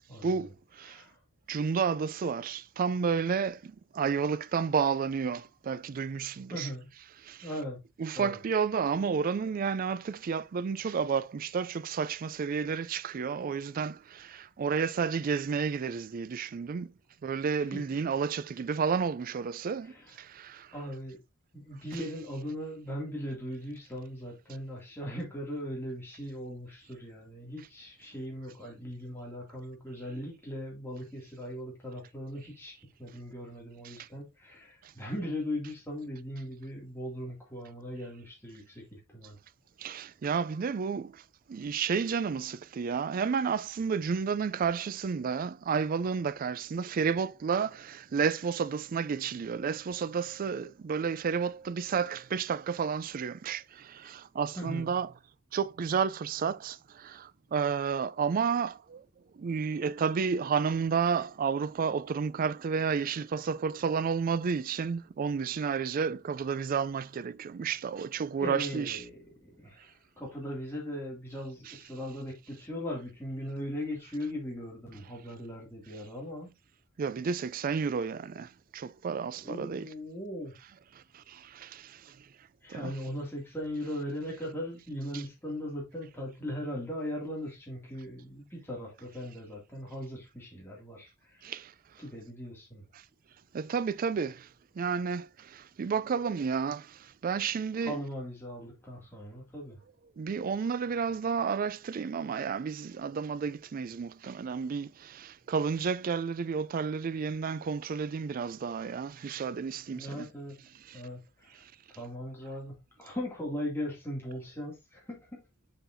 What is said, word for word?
Bu Cunda Adası var. Tam böyle Ayvalık'tan bağlanıyor. Belki duymuşsundur. Evet. Ufak evet. bir ada ama oranın yani artık fiyatlarını çok abartmışlar. Çok saçma seviyelere çıkıyor. O yüzden oraya sadece gezmeye gideriz diye düşündüm. Böyle bildiğin Alaçatı gibi falan olmuş orası. Abi bir yerin adını ben bile duyduysam zaten aşağı yukarı öyle bir şey olmuştur yani. Hiç şeyim yok, ilgim alakam yok. Özellikle Balıkesir, Ayvalık taraflarını hiç gitmedim, görmedim o yüzden. Ben bile duyduysam dediğin gibi Bodrum kıvamına gelmiştir yüksek ihtimal. Ya bir de bu şey canımı sıktı ya. Hemen aslında Cunda'nın karşısında, Ayvalık'ın da karşısında feribotla Lesvos Adası'na geçiliyor. Lesvos Adası böyle feribotta bir saat kırk beş dakika falan sürüyormuş. Aslında çok güzel fırsat. Ee, ama e, tabii hanımda Avrupa oturum kartı veya yeşil pasaport falan olmadığı için onun için ayrıca kapıda vize almak gerekiyormuş da o çok uğraşlı iş. Kapıda vize de biraz sırada bekletiyorlar. Bütün gün öyle geçiyor gibi gördüm haberlerde bir ara ama. Ya bir de seksen euro yani. Çok para, az para değil. Oo. Yani ona seksen euro verene kadar Yunanistan'da zaten tatil herhalde ayarlanır. Çünkü bir tarafta sende zaten hazır bir şeyler var. Gidebiliyorsun. E tabi tabi. Yani bir bakalım ya. Ben şimdi... Hanıma vize aldıktan sonra tabi. Bir onları biraz daha araştırayım ama ya biz adama da gitmeyiz muhtemelen. Bir kalınacak yerleri, bir otelleri bir yeniden kontrol edeyim biraz daha ya. Müsaadeni isteyeyim sana. Evet, evet, evet. Tamam abi. Kolay gelsin, bol şans.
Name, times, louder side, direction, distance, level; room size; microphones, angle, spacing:
voice 1, 0.8-1.2 6.5-6.9 7.4-7.8 8.2-8.4 17.7-17.8 19.8-20.1 20.7-21.2 21.5-39.4 54.6-54.9 68.4-76.5 79.4-80.5 82.6-91.5 92.0-92.8 97.8-99.8 109.9-110.6 110.9-111.6 111.9-115.4, equal, 10° left, 2.3 m, -39 dB
voice 2, 1.5-3.6 3.9-6.7 7.3-7.5 8.0-16.9 17.2-19.9 20.4-20.6 39.8-41.1 41.5-53.6 54.0-55.1 55.5-56.8 57.0-57.2 57.5-59.0 59.4-69.0 77.0-78.5 78.7-79.9 81.6-81.8 82.7-82.9 85.1-85.2 91.4-91.6 93.5-94.4 94.8-95.3 95.8-96.8 97.2-97.9 100.2-110.2, right 6 dB, 40° right, 0.3 m, -31 dB
6.8 x 5.8 x 2.6 m
head